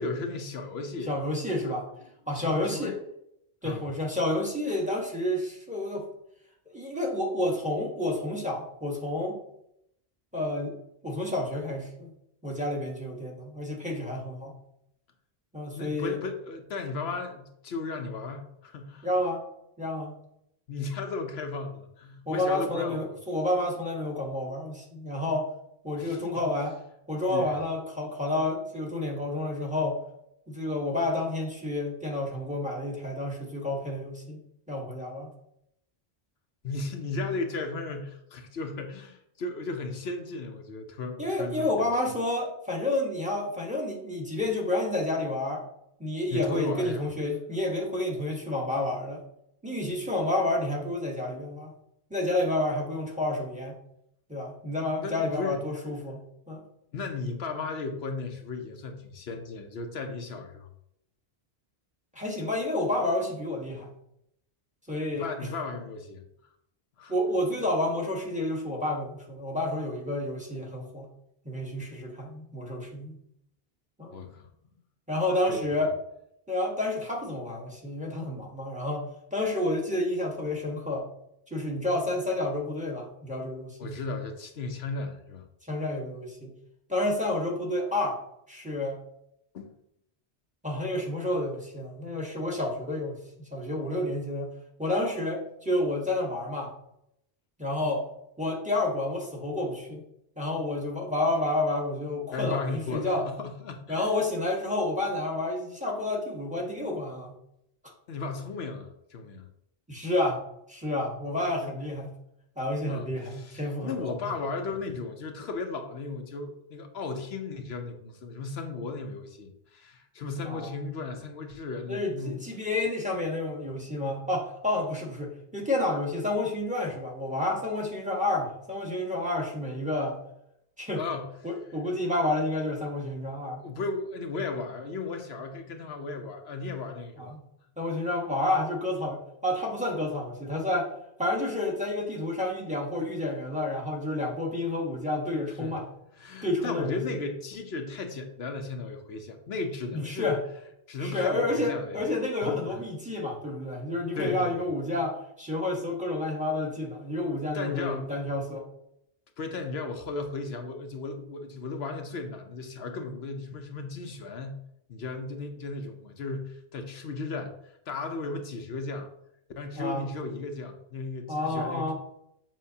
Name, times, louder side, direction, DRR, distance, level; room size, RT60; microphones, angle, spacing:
voice 1, 0.0-1.1 1.6-1.8 2.3-3.0 3.6-3.8 15.8-19.1 20.7-23.2 26.0-26.5 27.3-27.6 36.6-41.9 46.3-47.1 55.0-55.6 56.9-60.7 65.1-66.2 67.0-67.1 74.1-74.5 75.5-75.7 83.8-85.4 89.5-89.7 102.3-104.1 108.1-109.5 111.6-111.8 112.9-122.4 131.0-131.3 131.6-131.8 133.6-137.3 145.6-145.7 146.2-150.4 150.9-152.0 152.4-152.8 154.2-154.6 157.5-158.1 159.4-164.6 164.9-169.1 169.6-171.9, left 3 dB, 75° left, 5 dB, 1.0 m, -35 dB
voice 2, 1.1-1.8 2.3-3.0 3.6-6.0 6.7-9.4 10.3-10.7 11.0-12.1 12.4-14.5 15.5-16.2 19.0-19.4 19.8-20.1 22.3-25.5 25.8-26.7 27.1-30.0 30.5-34.4 34.7-35.3 41.2-45.6 46.0-49.2 49.6-51.7 52.1-53.7 54.3-56.2 56.5-56.6 62.1-63.9 64.9-65.5 67.1-71.1 71.4-73.2 74.0-74.1 75.1-75.9 76.5-79.0 79.3-81.0 81.5-84.0 85.7-86.5 86.9-88.2 88.5-89.0 90.6-94.5 94.8-96.7 97.6-98.0 98.4-100.0 100.4-103.3 103.9-107.3 109.9-110.4 110.7-112.1 112.6-114.3 120.4-120.7 121.9-130.2 130.8-131.0 131.4-133.6 137.2-137.4 137.8-140.9 141.2-145.8 146.4-147.2 149.9-150.4 151.0-158.6 169.8-170.1 171.3-171.9, left 1 dB, 5° right, -1 dB, 1.2 m, -30 dB
7.5 x 5.4 x 2.8 m, 0.76 s
omnidirectional pair, 1.1 m